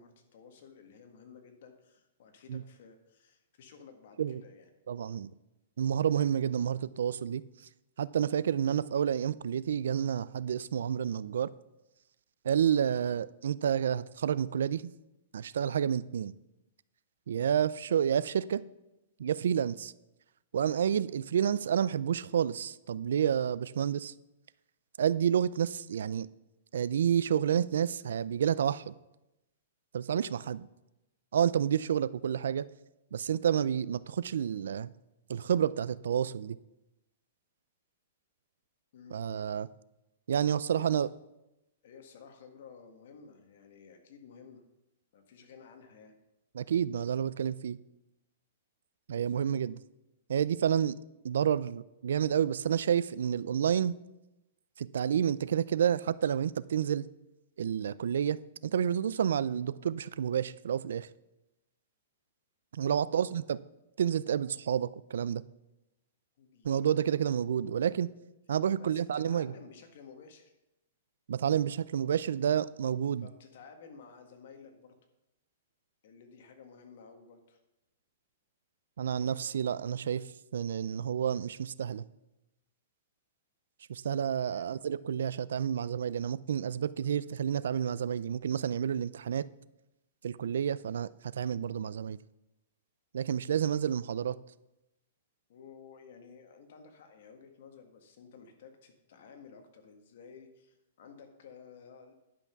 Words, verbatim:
مهارة التواصل اللي هي مهمة جدًا وهتفيدك إمم. في في شغلك بعد كده يعني. طبعًا المهارة مهمة جدًا مهارة التواصل دي، حتى أنا فاكر إن أنا في أول أيام كليتي جالنا حد اسمه عمرو النجار، قال آه، أنت هتتخرج من الكلية دي هتشتغل حاجة من اتنين، يا في شو يا في شركة يا فريلانس. وقام قايل الفريلانس أنا محبوش خالص. طب ليه يا باشمهندس؟ قال دي لغة ناس يعني، آه، دي شغلانة ناس بيجي لها توحد، انت ما بتتعاملش مع حد. اه انت مدير شغلك وكل حاجة، بس انت ما, بي... ما بتاخدش ال- الخبرة بتاعت التواصل دي. ف إمم. يعني هو الصراحة انا هي الصراحة خبرة مهمة، يعني أكيد مهمة، ما فيش غنى عنها يعني. اكيد ما ده اللي أنا بتكلم فيه، هي مهمة جدا. هي دي فعلا ضرر جامد قوي، بس انا شايف ان الاونلاين في التعليم انت كده كده حتى لو انت بتنزل الكلية انت مش بتتواصل مع الدكتور بشكل مباشر في الاول وفي الاخر، ولو على التواصل انت بتنزل تقابل صحابك والكلام ده، الموضوع ده بالضبط. كده كده موجود. ولكن انا بروح الكلية بس اتعلم واجي، بتتعلم بشكل مباشر، بتعلم بشكل مباشر ده موجود. فبتتعامل مع زمايلك برضه، اللي دي حاجة مهمة أوي برضه. انا عن نفسي لا، انا شايف ان إن هو مش مستاهله، مش مستاهله يعني انزل الكليه عشان اتعامل مع زمايلي. انا ممكن اسباب كتير تخليني اتعامل مع زمايلي، ممكن مثلا يعملوا الامتحانات في الكليه فانا هتعامل برضو مع زمايلي، لكن مش لازم انزل المحاضرات. ويعني انت عندك حق، يعني وجهة نظر، بس انت محتاج تتعامل اكتر ازاي. عندك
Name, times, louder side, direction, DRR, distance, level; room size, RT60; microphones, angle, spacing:
voice 1, 0.0-4.7 38.9-39.2 40.7-41.0 41.8-44.6 45.1-46.1 49.1-49.4 63.1-63.4 66.4-66.9 68.8-70.5 73.2-74.9 76.0-77.6 84.5-84.8 87.1-87.2 95.5-102.1, left 5 dB, 60° left, 6 dB, 1.6 m, -53 dB
voice 2, 4.9-5.3 5.8-7.4 8.0-11.5 12.4-14.8 15.3-16.3 17.3-18.6 19.2-19.9 20.5-24.1 25.0-26.3 26.7-28.9 29.9-30.7 31.3-32.7 33.1-34.9 35.3-36.6 39.1-39.7 40.3-41.1 46.5-47.8 49.1-49.8 50.3-51.0 51.2-53.9 54.8-57.1 57.6-58.4 58.6-61.1 62.7-63.6 64.0-65.4 66.6-68.1 68.5-69.5 71.3-73.3 79.0-80.3 80.5-82.0 83.9-89.4 90.2-92.2 93.1-94.4, right 8 dB, 80° right, 18 dB, 0.4 m, -29 dB
11.0 x 5.7 x 5.9 m, 0.93 s
hypercardioid pair, 155°, 0 cm